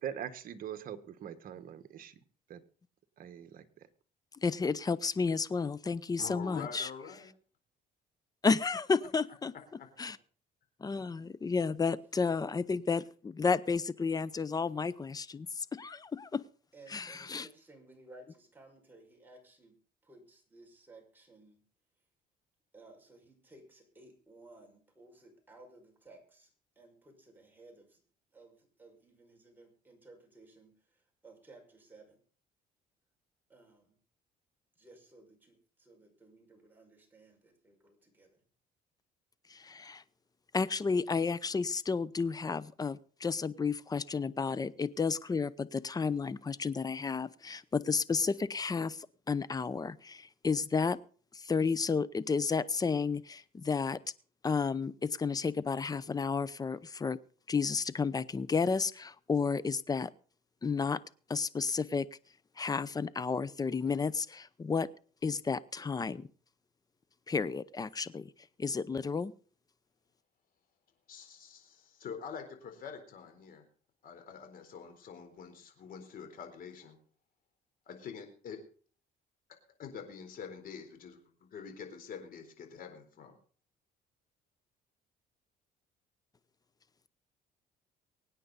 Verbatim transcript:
that actually does help with my timeline issue. That I like that. It it helps me as well. Thank you so all much. Right, all right. uh, yeah, that uh, I think that that basically answers all my questions. and, and it's interesting when he writes his commentary, he actually puts this section. Uh, so he takes eight one, pulls it out of the text, and puts it ahead of of, of even his interpretation of chapter seven. Um, just so that you, so that the reader would understand that they go together. Actually, I actually still do have a, just a brief question about it. It does clear up the timeline question that I have, but the specific half an hour, is that thirty? So is that saying that um, it's going to take about a half an hour for, for Jesus to come back and get us, or is that not a specific half an hour, thirty minutes? What is that time period, actually? Is it literal? So I like the prophetic time here. I, I, I know someone, someone wants, who wants to do a calculation. I think it, it ends up being seven days, which is where we get the seven days to get to heaven from.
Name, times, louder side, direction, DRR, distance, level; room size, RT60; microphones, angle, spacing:
voice 1, 0.0-2.2 2.5-2.6 3.2-3.9, right 9 dB, 55° right, 10 dB, 1.5 m, -42 dB
voice 2, 4.4-6.9 8.4-9.5 10.0-10.2 10.8-16.4 16.9-17.5 39.5-40.0 40.5-51.0 51.3-54.0 54.4-57.2 57.5-60.1 60.6-61.0 61.3-62.1 62.6-64.9 65.2-66.3 67.3-68.3 68.6-69.3, left 5 dB, 20° left, 18 dB, 0.7 m, -32 dB
voice 3, 6.2-7.3 9.8-9.9 71.1-73.6 74.0-77.0 77.9-78.6 79.8-81.2 81.5-83.3, left 6 dB, 55° left, 6 dB, 4.0 m, -45 dB
voice 4, 16.7-21.6 22.7-28.0 28.3-32.2 33.5-34.0 34.8-38.4, right 2 dB, 10° right, 1 dB, 5.7 m, -58 dB
23.5 x 9.3 x 4.1 m, 0.43 s
cardioid pair, 110°, 17 cm